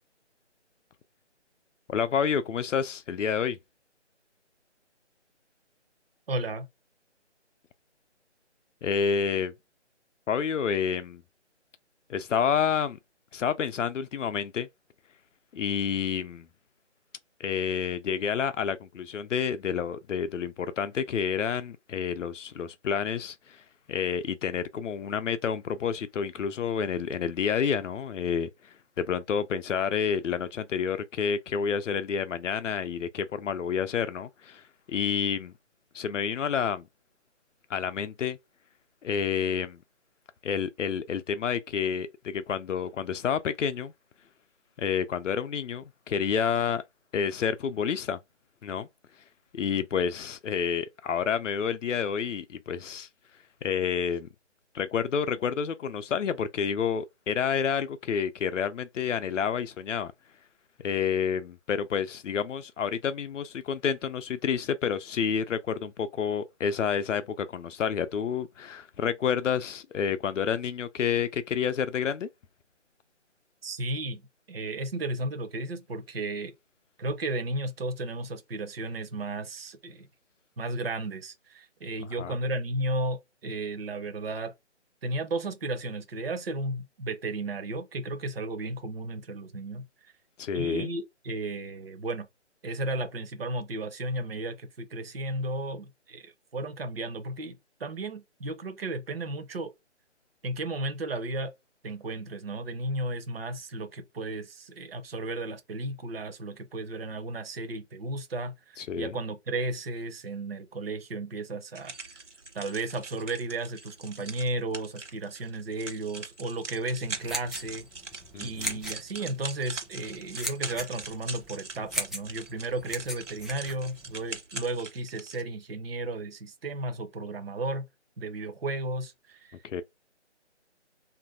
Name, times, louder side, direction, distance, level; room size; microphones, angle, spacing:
voice 1, 1.9-3.6 8.8-9.5 10.3-11.2 12.1-13.0 13.3-14.7 15.5-16.5 17.4-23.6 23.9-35.5 35.9-36.8 37.7-38.4 39.0-39.8 40.4-43.9 44.8-46.8 47.1-48.2 48.6-48.9 49.5-53.1 53.6-54.3 54.7-60.1 60.8-72.3 82.2-82.4 90.4-90.9 108.8-109.1 118.3-118.8 129.6-129.8, left 7 dB, 90° left, 0.5 m, -29 dB
voice 2, 6.3-6.7 73.6-74.2 74.5-76.5 77.0-80.1 80.6-84.6 85.0-90.1 90.5-92.3 92.6-99.7 100.4-101.5 101.8-112.0 112.5-117.9 118.3-127.9 128.2-129.6, right 2 dB, 55° right, 0.6 m, -34 dB
sound 1, 111.8-125.4, right 4 dB, 80° right, 1.1 m, -42 dB
sound 2, 117.0-124.4, equal, ahead, 0.3 m, -38 dB
3.1 x 2.5 x 2.2 m
figure-of-eight pair, 170°, 36 cm